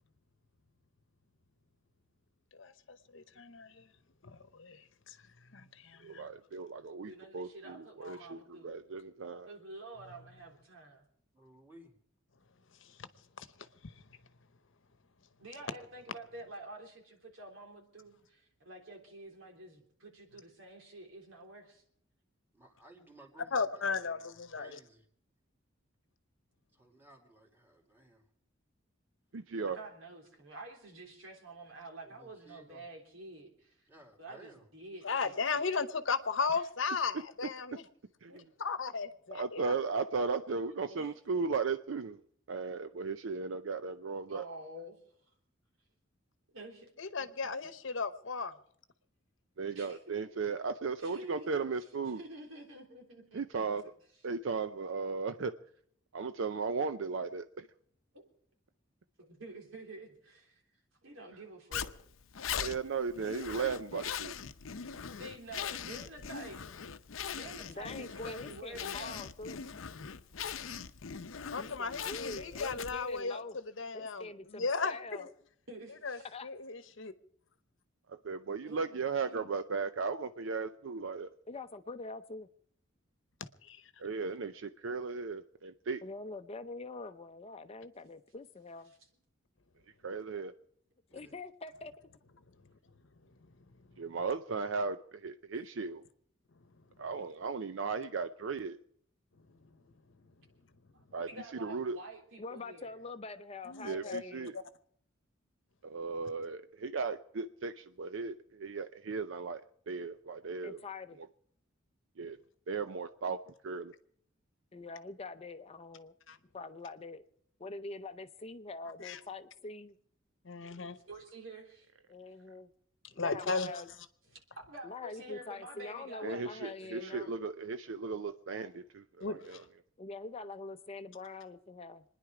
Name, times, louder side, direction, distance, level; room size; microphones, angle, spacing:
voice 1, 2.5-3.9 4.2-6.3 8.1-8.2 12.8-13.1 13.4-14.1 23.5-24.8 35.0-37.8 38.6-39.7 47.0-48.5 71.5-75.3 76.0-77.1 83.6-83.9 92.6-92.7 93.2-94.0 99.4-99.8 100.1-100.3 100.9-101.0 103.6-104.2 116.3-116.4 119.0-119.2 120.4-121.0 123.0-123.7 129.2-129.6, left 4 dB, 70° left, 0.9 m, -36 dB
voice 2, 6.0-9.5 29.3-29.8 38.2-38.3 39.3-42.2 42.5-44.4 49.6-52.2 53.3-53.8 54.2-55.5 56.1-57.4 62.5-64.3 78.1-81.3 84.0-86.0 90.0-90.5 94.0-96.0 97.0-98.8 101.1-101.3 101.6-102.0 103.8-104.5 105.8-110.8 112.2-112.4 112.7-113.4 113.6-113.9 126.2-129.6, right 4 dB, 70° right, 0.5 m, -36 dB
voice 3, 7.1-8.7 9.5-11.1 15.4-21.8 29.7-33.8 34.2-35.4 38.3-38.4 40.9-41.1 44.3-44.9 46.5-46.9 47.2-47.3 49.7-50.3 51.0-51.7 52.1-53.7 58.1-58.3 59.3-60.6 61.0-62.0 65.2-66.6 67.3-69.3 75.7-76.3 78.7-79.5 100.9-103.0 121.1-121.9 124.6-127.4, right 2 dB, 85° right, 3.4 m, -49 dB
voice 4, 11.3-12.0 22.5-25.1 26.7-28.3 32.0-32.9 33.9-34.7 91.1-91.4, right 1 dB, 10° right, 2.5 m, -58 dB
Zipper (clothing), 61.7-73.2, left 7 dB, 85° left, 0.7 m, -41 dB
voice 5, 67.7-69.6 71.5-73.6 73.9-75.3 76.2-76.5 81.5-82.5 86.0-88.9 91.1-91.9 102.4-104.5 110.6-111.2 114.7-116.1 116.5-117.2 117.6-120.0 122.1-122.7 123.1-123.9 124.8-127.3 130.0-132.0, left 3 dB, 30° left, 0.6 m, -44 dB
27.0 x 10.5 x 4.9 m
head